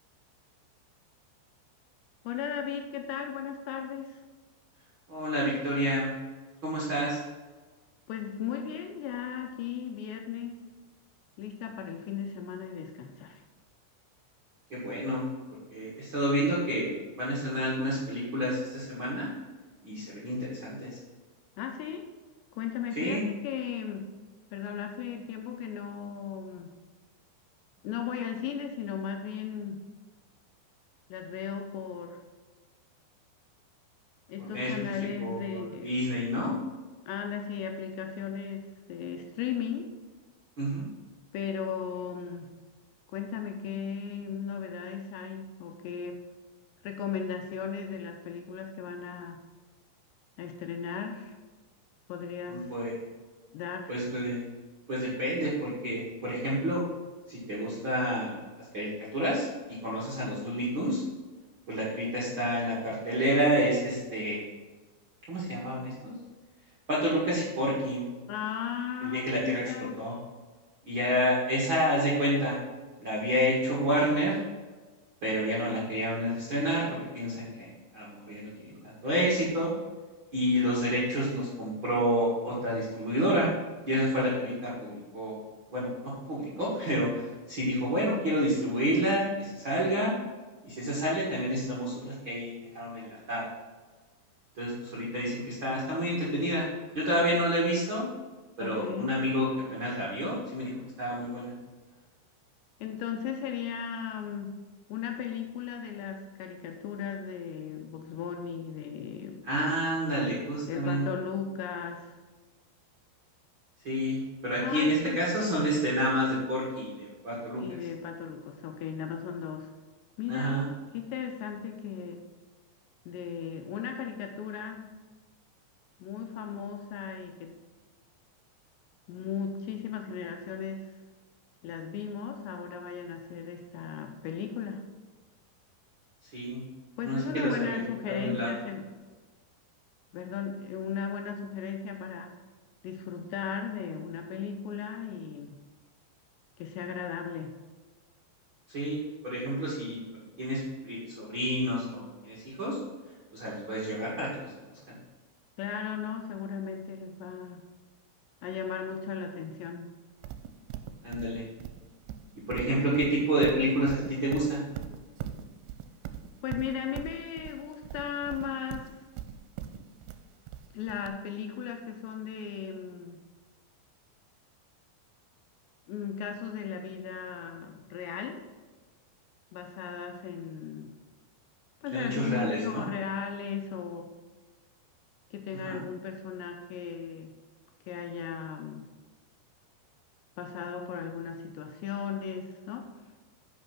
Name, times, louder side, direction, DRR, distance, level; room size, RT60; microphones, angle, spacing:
voice 1, 2.2-4.2 8.1-10.6 11.4-13.4 21.6-22.1 22.5-24.1 24.5-26.7 27.8-29.8 31.1-32.2 34.3-35.9 37.1-39.9 41.3-42.5 43.1-46.2 46.8-49.4 50.4-51.4 52.1-52.8 53.5-54.0 68.2-70.0 98.6-99.2 102.8-104.6 104.9-109.4 110.7-112.1 114.6-115.2 117.6-119.7 120.2-120.6 120.9-122.2 123.1-124.9 126.0-127.6 129.1-130.9 131.6-134.8 137.0-138.9 140.1-142.3 142.8-145.6 146.6-147.5 155.6-157.6 158.4-159.9 166.4-168.9 170.7-173.2 175.9-178.4 179.5-181.0 181.8-184.1 185.3-187.3 187.9-188.9 190.4-192.9, left 8 dB, 80° left, 4 dB, 2.7 m, -36 dB
voice 2, 5.1-6.1 6.6-7.2 14.7-15.3 15.7-19.3 19.8-21.0 22.9-23.2 34.5-34.7 35.2-36.6 40.6-40.8 52.5-52.9 53.9-54.4 54.9-56.8 57.3-58.3 58.7-59.4 59.8-61.0 61.7-64.5 65.3-66.1 66.9-68.0 69.0-69.7 70.0-70.1 70.8-72.6 73.0-74.4 75.2-77.7 77.9-79.7 80.3-83.5 83.8-85.4 85.7-90.1 90.6-93.5 94.6-96.6 96.9-98.1 98.6-100.7 101.0-101.5 109.4-111.1 113.8-117.6 120.3-120.6 136.3-136.7 137.0-137.8 138.1-138.5 148.7-150.0 150.4-152.8 153.3-154.5 154.9-155.0 161.0-161.4 162.5-164.6 181.9-182.9 185.6-185.8, equal, 60° right, -5 dB, 1.3 m, -29 dB
Livestock farm animals working animals, 160.2-171.1, right 10 dB, 85° right, 2.9 m, -40 dB
8.9 x 6.2 x 5.9 m, 1.3 s
omnidirectional pair, 5.5 m